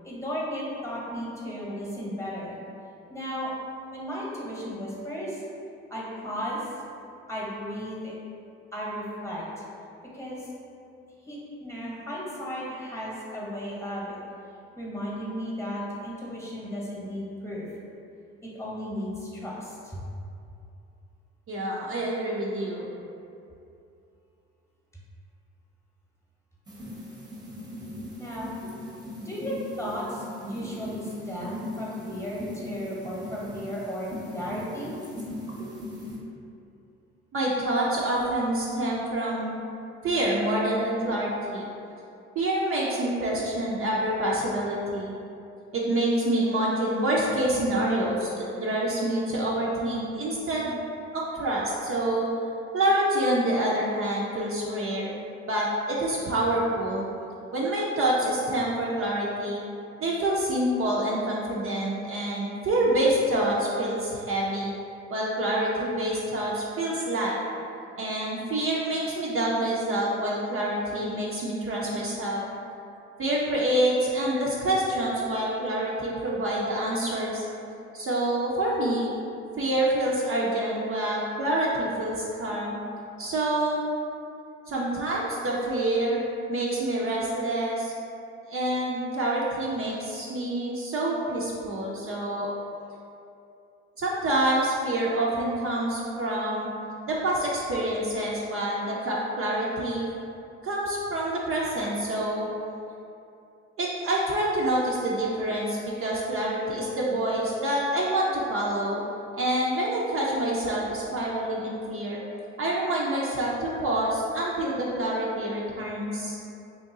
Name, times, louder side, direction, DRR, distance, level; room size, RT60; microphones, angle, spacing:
voice 1, 0.0-2.6 3.1-3.5 3.9-5.4 5.9-6.6 7.3-8.2 8.7-9.4 10.1-10.5 11.3-14.1 14.8-17.7 18.4-20.1 28.2-28.5 29.1-34.9, equal, 10° left, -5 dB, 1.0 m, -35 dB
voice 2, 21.5-22.9 37.3-39.6 40.0-41.7 42.4-45.1 45.7-50.8 51.1-52.3 52.7-55.1 55.5-57.0 57.5-59.6 60.0-64.7 65.1-67.4 68.0-72.4 73.2-77.4 77.9-79.1 79.6-82.8 83.2-83.9 84.7-86.2 86.5-87.9 88.5-92.5 94.0-96.7 97.1-100.1 100.6-102.5 103.8-109.0 109.3-112.2 112.6-116.4, right 1 dB, 45° right, -5 dB, 0.6 m, -27 dB
sound 1, 26.7-36.2, left 1 dB, 15° right, 0.8 m, -39 dB
2.8 x 2.2 x 3.6 m, 2.7 s
hypercardioid pair, 60°, 32 cm